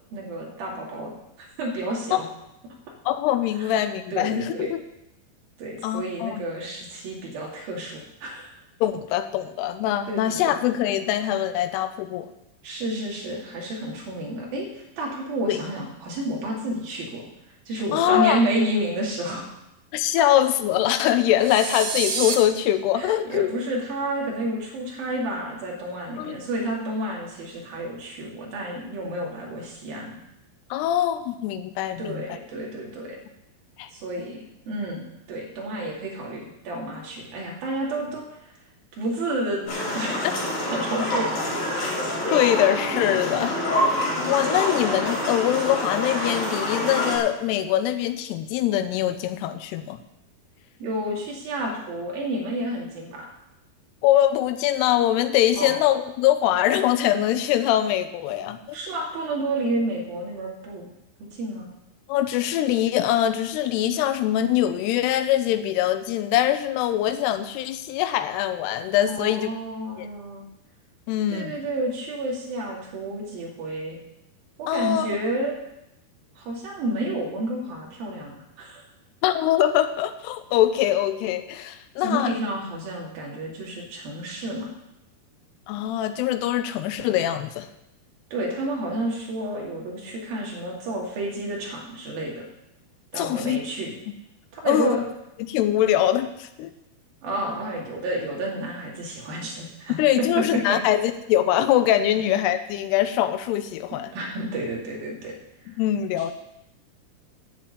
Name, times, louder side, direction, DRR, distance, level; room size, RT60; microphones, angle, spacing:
voice 1, 0.1-2.3 2.6-2.7 3.6-3.7 4.1-4.8 5.6-8.5 10.1-10.5 12.6-17.2 17.7-19.5 23.0-30.2 32.0-33.2 33.9-34.4 34.7-38.5 38.9-39.7 39.9-40.3 40.7-41.3 50.8-53.3 55.6-55.7 58.7-60.9 61.2-61.7 69.1-70.5 71.3-74.0 74.6-75.6 76.4-78.8 82.0-84.7 88.3-92.4 93.1-93.9 94.5-95.0 97.2-100.3 100.7-100.8 102.2-102.3 104.1-105.3, right 1 dB, 65° right, -2 dB, 4.1 m, -30 dB
voice 2, 3.1-4.8 5.8-6.4 8.8-12.3 15.5-15.6 17.9-18.4 19.9-23.6 26.2-26.4 30.7-32.2 33.8-33.9 42.3-44.0 44.3-50.0 54.0-58.8 62.1-69.5 70.0-70.1 71.1-71.6 74.7-75.1 79.2-82.3 85.7-87.7 93.2-93.6 94.7-95.0 95.5-96.7 100.0-104.1 105.8-106.3, left 12 dB, 85° left, 9 dB, 2.7 m, -23 dB
sound 1, 21.4-22.4, right 6 dB, 90° right, 3.4 m, -28 dB
sound 2, 39.7-47.2, left 1 dB, 60° left, 5.0 m, -26 dB
9.4 x 7.4 x 8.5 m, 0.86 s
omnidirectional pair, 4.6 m